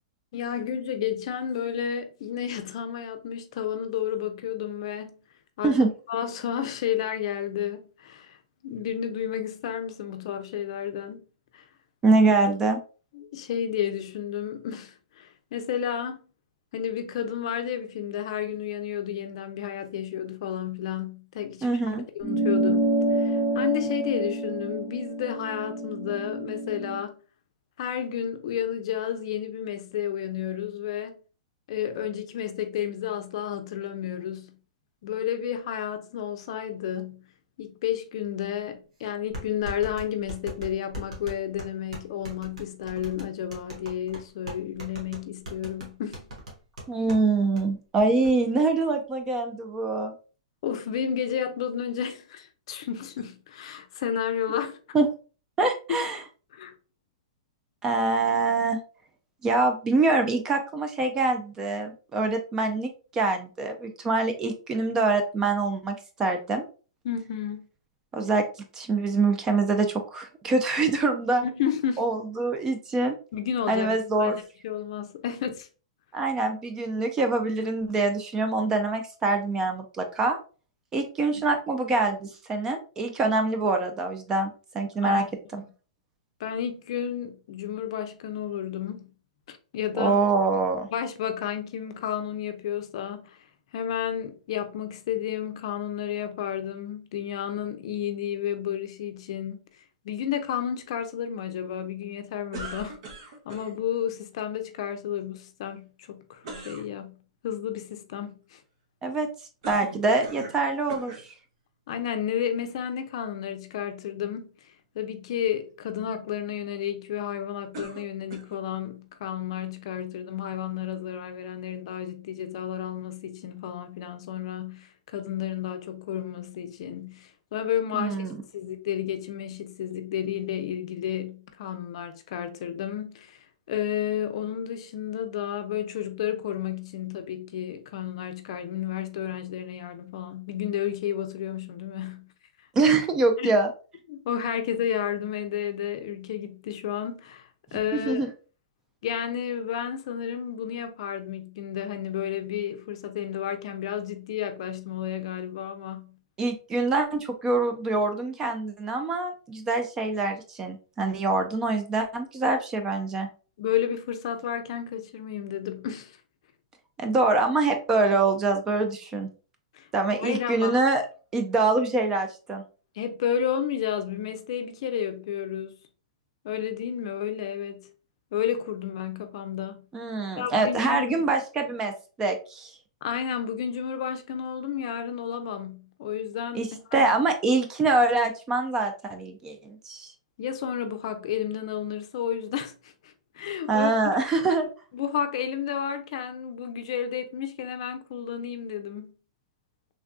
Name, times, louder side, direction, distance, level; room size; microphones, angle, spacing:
voice 1, 0.3-5.2 5.6-5.8 6.1-8.4 8.6-11.2 11.5-11.7 13.1-16.2 16.7-21.7 22.2-27.2 27.8-31.1 31.7-34.6 35.0-37.3 37.6-46.2 50.6-54.8 56.5-56.7 67.0-67.6 71.4-72.1 73.3-75.7 85.0-85.3 85.5-85.7 86.4-89.1 89.5-90.2 90.9-93.4 93.7-99.6 100.0-103.0 103.5-107.2 107.4-108.6 111.9-114.5 114.9-128.2 128.5-142.3 143.4-143.5 144.1-148.2 149.0-156.2 163.6-166.2 169.7-169.9 170.2-170.8 173.0-175.8 176.4-177.9 178.3-179.8 180.4-181.3 183.0-187.1 190.4-194.2 194.9-199.1, left 9 dB, 55° left, 0.5 m, -31 dB
voice 2, 12.0-12.8 21.6-22.0 46.9-50.1 54.9-55.1 55.6-56.2 57.8-58.8 59.4-65.9 66.2-66.7 68.1-68.4 68.7-71.4 72.0-73.2 73.7-74.4 76.1-80.4 80.9-85.3 85.5-85.6 89.9-90.9 109.0-109.3 109.7-111.1 127.9-128.4 142.8-143.7 148.1-148.3 156.4-163.3 167.0-169.3 169.9-171.0 171.3-172.6 179.9-181.9 182.2-182.7 186.5-186.7 186.9-190.1 193.7-194.7, right 3 dB, 15° right, 0.4 m, -25 dB
sound 1, 22.2-27.0, right 1 dB, 10° left, 0.9 m, -27 dB
sound 2, 38.4-38.5 39.3-47.3 47.6-47.7 48.0-48.3, right 1 dB, 85° right, 1.2 m, -39 dB
sound 3, 102.5-103.7 106.4-106.9 109.6-110.6 110.9-111.3 112.1-112.2 117.7-118.6, right 3 dB, 55° right, 0.9 m, -40 dB
3.3 x 2.2 x 2.5 m
hypercardioid pair, 155°, 4 cm